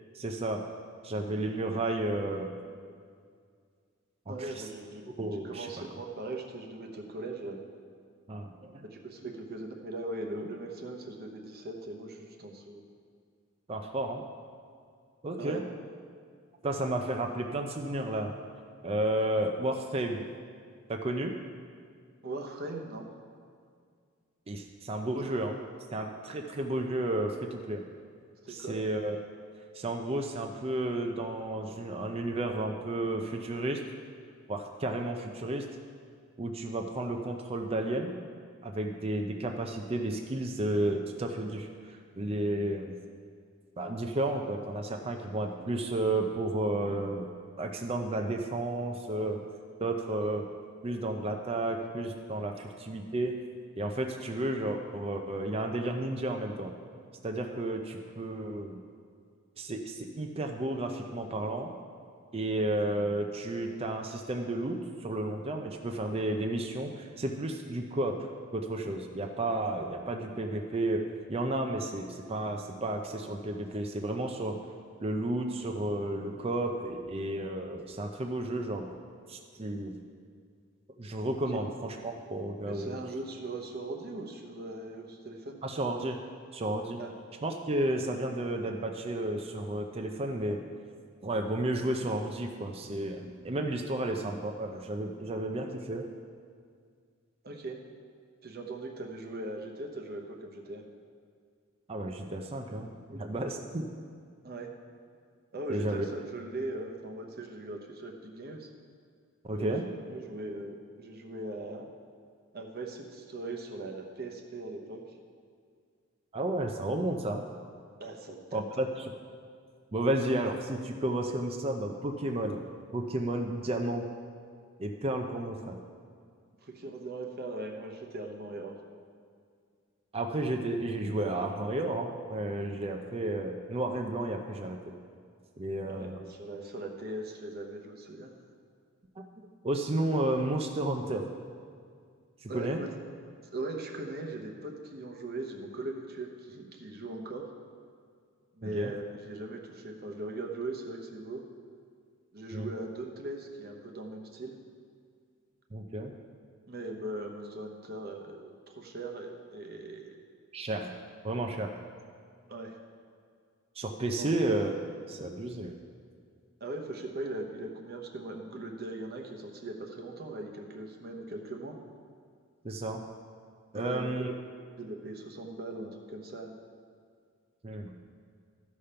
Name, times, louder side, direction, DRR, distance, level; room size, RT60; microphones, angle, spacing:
voice 1, 0.1-0.6 1.0-2.6 4.4-4.6 5.2-5.7 8.3-8.8 13.7-14.2 15.2-15.6 16.6-18.3 18.8-20.2 20.9-21.3 24.5-25.6 25.9-27.8 28.5-29.2 29.7-33.8 34.5-35.6 36.4-38.1 38.6-43.0 43.8-47.3 47.6-49.4 49.8-50.5 50.8-53.3 53.8-56.7 57.2-58.8 59.6-61.7 62.3-71.0 71.3-74.6 75.0-78.9 79.3-80.0 81.0-83.0 85.6-86.2 86.5-87.0 87.4-90.6 91.2-96.0 101.9-103.9 105.7-106.0 109.4-109.8 116.3-117.4 118.5-119.1 119.9-122.6 122.9-124.0 124.8-125.8 130.1-134.9 135.6-136.2 139.6-141.3 142.4-142.8 148.6-148.9 152.5-152.7 155.7-156.1 160.5-160.9 161.2-161.7 163.8-164.7 165.1-165.7 172.6-173.0 173.7-174.3 177.6-177.9, right 1 dB, 30° right, 3 dB, 0.5 m, -32 dB
voice 2, 4.3-5.0 5.3-7.6 8.8-12.8 15.4-15.6 22.2-23.1 25.0-25.2 28.4-28.8 82.7-85.6 87.0-87.1 97.4-97.8 98.4-100.8 104.4-104.7 105.5-108.7 109.5-109.8 110.1-111.9 112.5-115.0 118.0-118.6 126.6-128.8 135.9-138.3 142.5-142.9 143.5-147.4 148.5-151.4 152.3-154.6 156.7-160.2 162.5-162.7 164.2-164.3 166.6-171.8 173.7-174.3 174.8-176.5, right 2 dB, 50° right, 2 dB, 0.9 m, -40 dB
13.5 x 5.1 x 5.6 m, 2.1 s
head